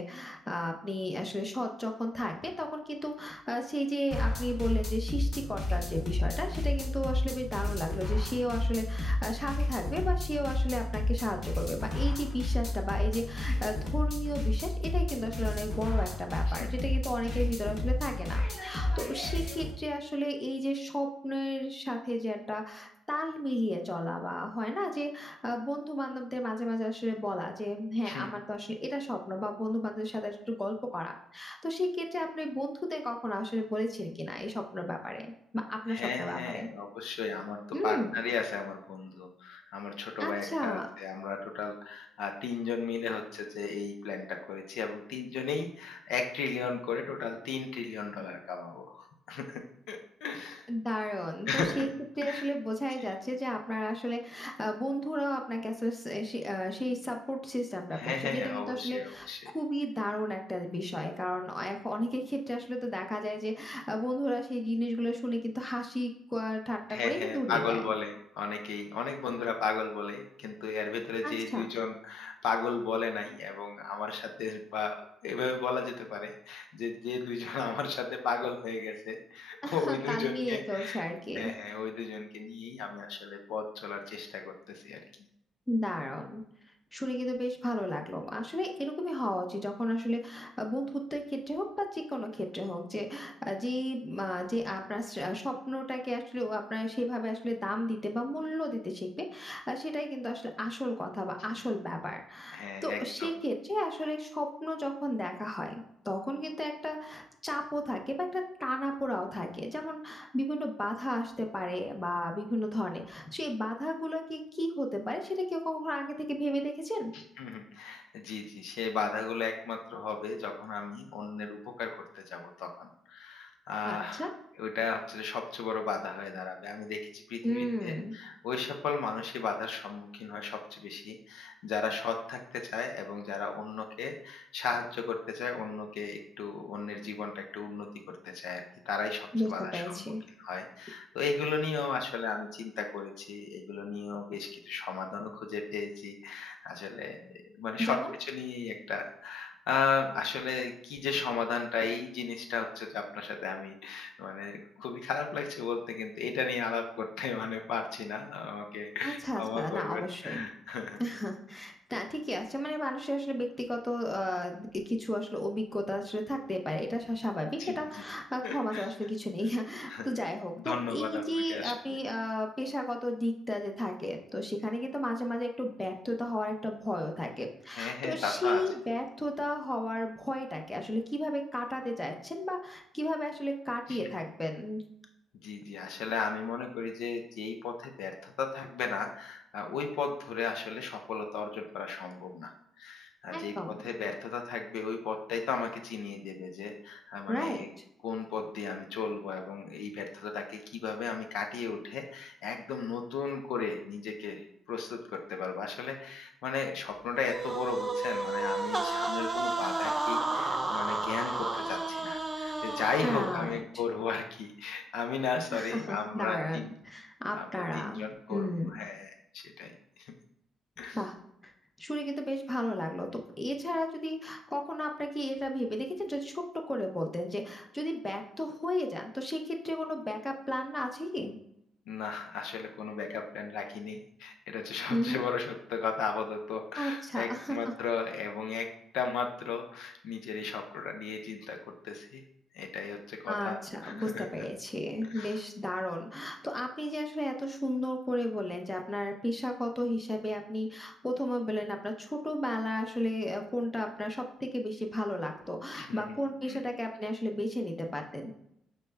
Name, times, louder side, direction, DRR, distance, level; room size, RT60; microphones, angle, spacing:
voice 1, 0.0-36.7 37.7-38.1 40.2-40.9 50.7-51.9 52.1-59.3 59.5-67.8 71.2-71.7 79.6-81.5 85.7-86.4 86.9-117.1 123.8-124.3 127.4-128.1 139.3-140.2 147.8-148.1 159.0-160.4 161.0-184.8 193.3-193.9 197.3-197.7 213.0-213.6 215.5-218.7 220.9-221.1 221.4-221.5 221.8-231.4 234.9-235.2 236.7-237.7 243.3-258.4, left 1 dB, 15° left, 3 dB, 0.6 m, -34 dB
sound 1, 4.1-19.7, left 2 dB, 40° left, 1.2 m, -31 dB
voice 2, 35.9-50.7 51.4-51.9 52.2-52.5 53.0-53.1 57.9-59.5 66.9-74.9 75.2-81.0 81.3-85.0 102.5-103.3 117.1-124.3 124.6-137.9 138.2-140.1 140.4-148.0 148.3-161.0 167.6-167.8 168.4-168.9 169.9-170.1 170.6-171.2 171.5-172.0 177.7-178.6 183.9-184.1 185.4-192.5 192.8-197.7 198.0-216.7 217.3-219.7 220.0-220.2 220.8-221.0 231.9-238.7 238.9-242.2 242.5-244.3 245.1-245.4 255.7-256.6, left 5 dB, 90° left, 4 dB, 0.5 m, -35 dB
sound 2, 207.3-213.6, right 3 dB, 25° right, 0.4 m, -32 dB
5.1 x 2.2 x 3.3 m, 0.75 s
cardioid pair, 90°, 0 cm